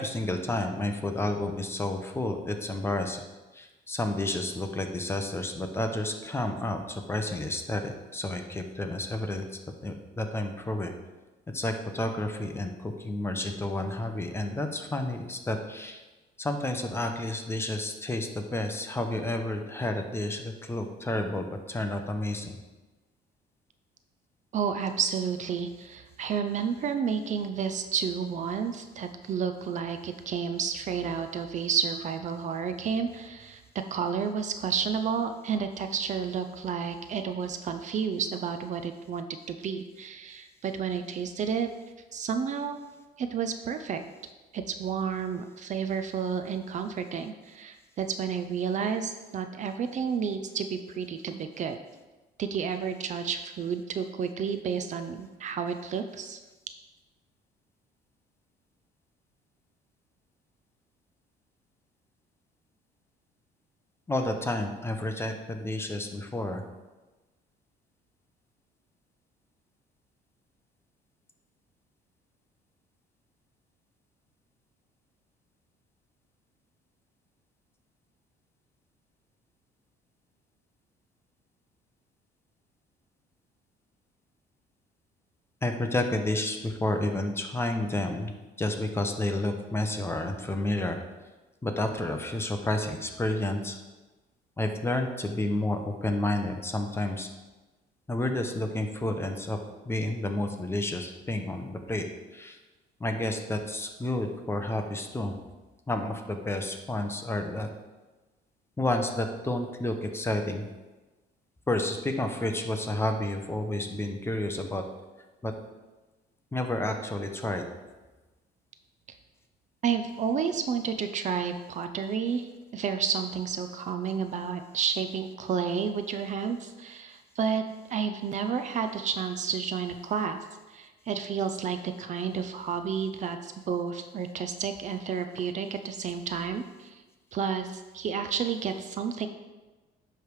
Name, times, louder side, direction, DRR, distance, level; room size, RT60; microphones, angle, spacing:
voice 1, 0.0-3.2 3.5-9.4 9.8-10.9 11.5-16.0 16.4-22.6 64.1-66.6 85.6-88.3 88.6-91.0 91.6-93.8 94.6-97.3 98.1-99.6 99.8-102.0 102.3-102.6 103.0-105.3 105.9-107.7 108.8-110.7 111.7-114.8 115.4-115.5 116.5-117.7, left 1 dB, 15° left, 5 dB, 0.8 m, -30 dB
voice 2, 24.5-33.6 33.9-41.7 42.1-42.8 43.2-44.0 44.5-51.8 52.4-56.4 119.8-127.6 127.9-130.4 130.7-137.0 137.3-139.3, right 7 dB, 45° right, 8 dB, 0.5 m, -31 dB
10.0 x 3.4 x 4.7 m, 1.2 s
cardioid pair, 110°, 17 cm